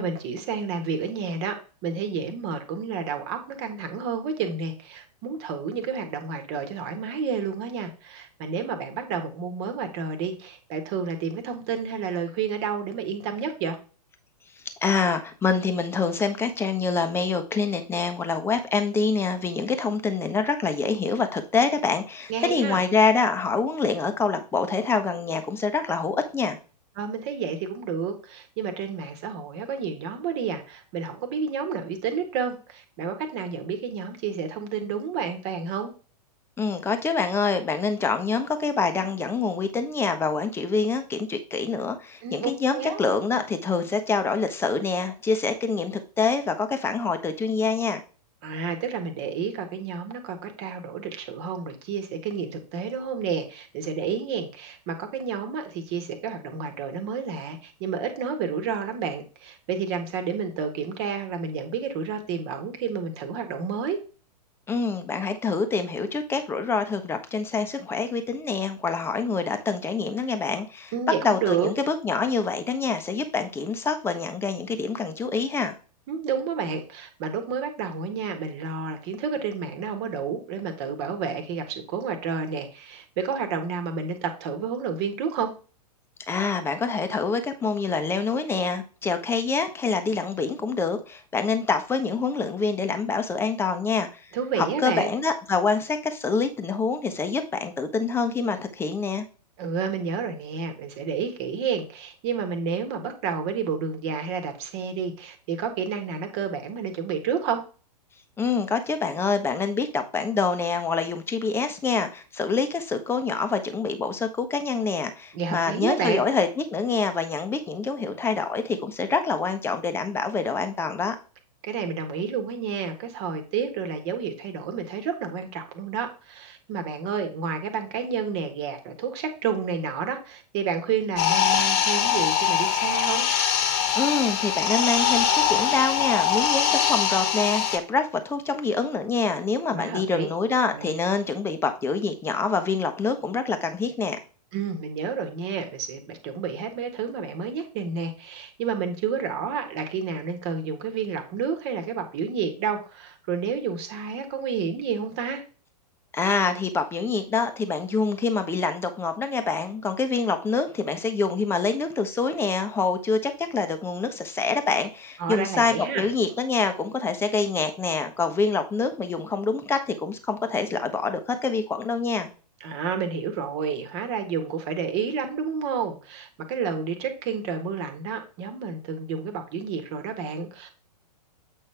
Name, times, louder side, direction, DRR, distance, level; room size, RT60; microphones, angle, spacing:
voice 1, 0.0-1.5 1.8-13.8 22.3-22.8 27.0-35.9 42.2-43.0 48.4-64.0 70.9-71.7 76.1-85.5 94.3-95.1 99.6-107.6 115.3-116.2 121.6-133.3 139.7-140.3 140.7-141.0 144.5-155.4 165.2-166.1 172.6-180.7, right 6 dB, 40° right, 6 dB, 1.5 m, -30 dB
voice 2, 14.8-26.6 36.6-48.0 64.7-70.9 71.2-75.7 86.3-94.2 94.6-99.3 108.4-121.2 133.9-144.2 156.1-172.3, left 4 dB, 10° left, 8 dB, 1.0 m, -26 dB
sound 1, 131.2-137.8, left 9 dB, 40° left, 1.3 m, -22 dB
8.1 x 5.4 x 3.4 m, 0.36 s
figure-of-eight pair, 110°, 21 cm